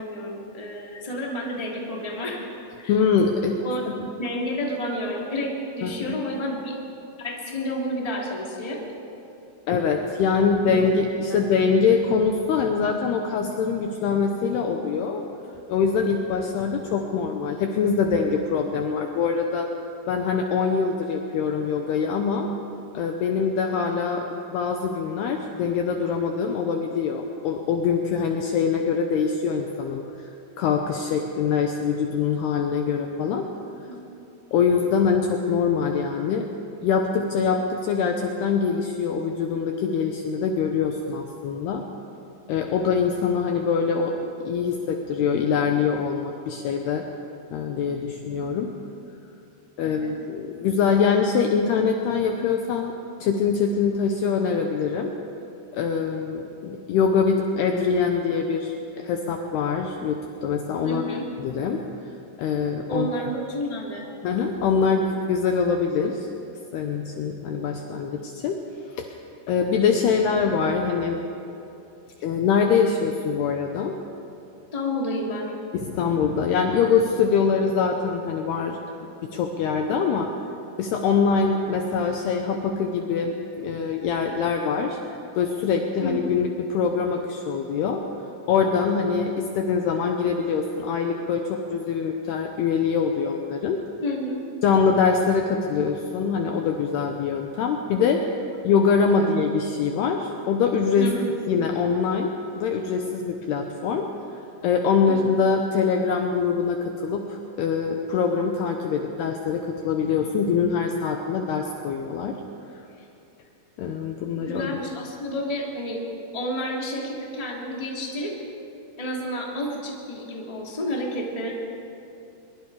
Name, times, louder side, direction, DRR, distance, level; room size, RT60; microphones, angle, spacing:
voice 1, 0.0-2.5 2.8-2.9 3.6-3.8 4.2-6.7 7.2-8.8 10.6-10.9 33.8-34.0 49.8-50.1 60.8-61.2 62.9-64.1 74.7-75.5 86.0-86.2 94.0-94.4 99.1-99.3 101.0-101.2 105.1-105.2 114.4-116.0 116.3-118.3 119.0-121.6, left 1 dB, 10° left, -2 dB, 1.9 m, -30 dB
voice 2, 2.9-3.6 3.9-4.1 5.8-6.2 9.7-15.2 15.7-19.7 20.1-22.5 22.9-30.3 30.6-33.5 34.5-36.5 36.8-41.8 42.5-44.1 44.4-47.0 47.5-48.8 49.8-52.9 53.2-55.1 55.7-61.0 61.4-61.8 62.4-63.1 64.2-66.3 66.7-68.6 68.9-69.1 69.5-71.2 72.2-74.0 75.7-78.8 79.2-80.3 80.8-85.0 85.4-88.0 88.5-93.8 94.6-98.3 98.6-101.1 101.5-104.1 104.6-112.4 113.8-114.7, left 6 dB, 75° left, 3 dB, 2.6 m, -24 dB
23.5 x 22.5 x 4.9 m, 2.8 s
omnidirectional pair, 5.6 m